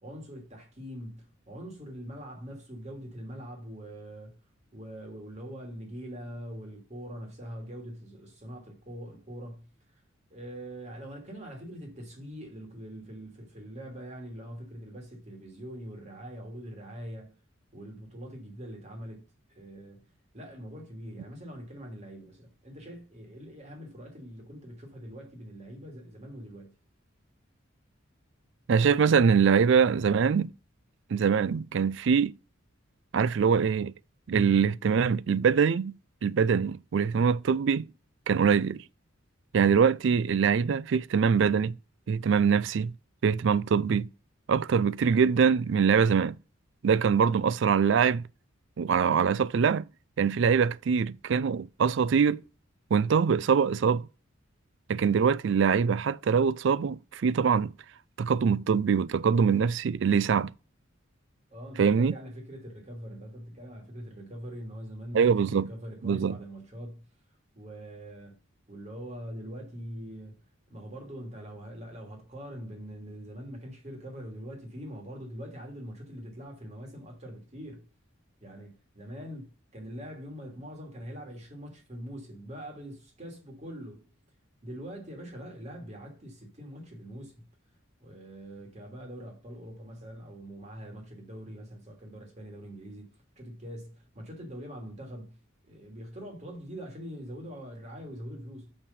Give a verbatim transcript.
عنصر التحكيم، عنصر الملعب نفسه، جودة الملعب و و واللي هو النجيلة والكورة نفسها، جودة صناعة الكو- الكورة. آه، لو هنتكلم على فكرة التسويق لل- في ال- في في اللعبة، يعني اللي هو فكرة البث التلفزيوني والرعاية، عقود الرعاية والبطولات الجديدة اللي اتعملت. آه، لا الموضوع كبير. يعني مثلا لو هنتكلم عن اللعيبة، مثلا انت شايف ايه إيه اهم الفروقات اللي كنت بتشوفها دلوقتي بين اللعيبة ز- زمان ودلوقتي؟ انا شايف مثلا ان اللعيبه زمان زمان كان في، عارف اللي هو ايه، الاهتمام البدني البدني والاهتمام الطبي كان قليل. يعني دلوقتي اللعيبه في اهتمام بدني، في اهتمام نفسي، في اهتمام طبي اكتر بكتير جدا من اللعيبه زمان. ده كان برضو مؤثر على اللاعب وعلى على اصابه اللاعب. يعني في لعيبه كتير كانوا اساطير وانتهوا باصابه اصابه. لكن دلوقتي اللعيبة حتى لو اتصابوا، في طبعا التقدم الطبي والتقدم النفسي اللي يساعده. اه انت قصدك فاهمني؟ يعني فكرة الريكفري، انت قصدك تتكلم على فكرة الريكفري، ان هو زمان كان ايوه في بالظبط. ريكفري كويس بعد بالظبط. الماتشات و... واللي هو دلوقتي، ما هو برضو انت لو ه... لا- لو هتقارن بين ان زمان ما كانش فيه ريكفري ودلوقتي فيه، ما هو برضو دلوقتي عدد الماتشات اللي بتتلعب في المواسم اكتر بكتير. يعني زمان كان اللاعب يوم ما يتمعظم كان هيلعب عشرين ماتش في الموسم بقى بالكسب كله. دلوقتي يا باشا لا، اللاعب بيعدي ال ستين ماتش في الموسم، و- كبقى دوري ابطال اوروبا مثلا، او معاها ماتش في الدوري مثلا، سواء كان دوري اسباني، دوري انجليزي، ماتشات الكاس، ماتشات الدوليه مع المنتخب. إيه، بيخترعوا بطولات جديده عشان يزودوا الرعايه ويزودوا الفلوس.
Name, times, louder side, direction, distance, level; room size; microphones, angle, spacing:
voice 1, 0.0-4.4 4.7-9.6 10.3-17.3 17.7-19.2 19.5-20.0 20.3-26.7 61.5-67.0 67.6-68.3 68.7-70.3 70.7-77.9 78.4-84.0 84.6-87.5 88.0-93.1 93.4-95.4 95.6-98.7, equal, 35° right, 2.8 m, -43 dB
voice 2, 28.7-30.5 31.1-32.3 33.1-33.9 34.3-35.9 36.2-37.9 38.3-38.8 39.5-41.8 42.1-42.9 43.2-44.1 44.5-46.4 46.8-48.2 48.8-49.8 50.2-52.4 52.9-54.0 54.9-57.7 58.2-60.5 61.8-62.1 65.1-65.7 66.0-66.4, right 6 dB, 60° right, 0.4 m, -23 dB
6.7 x 5.5 x 5.3 m
head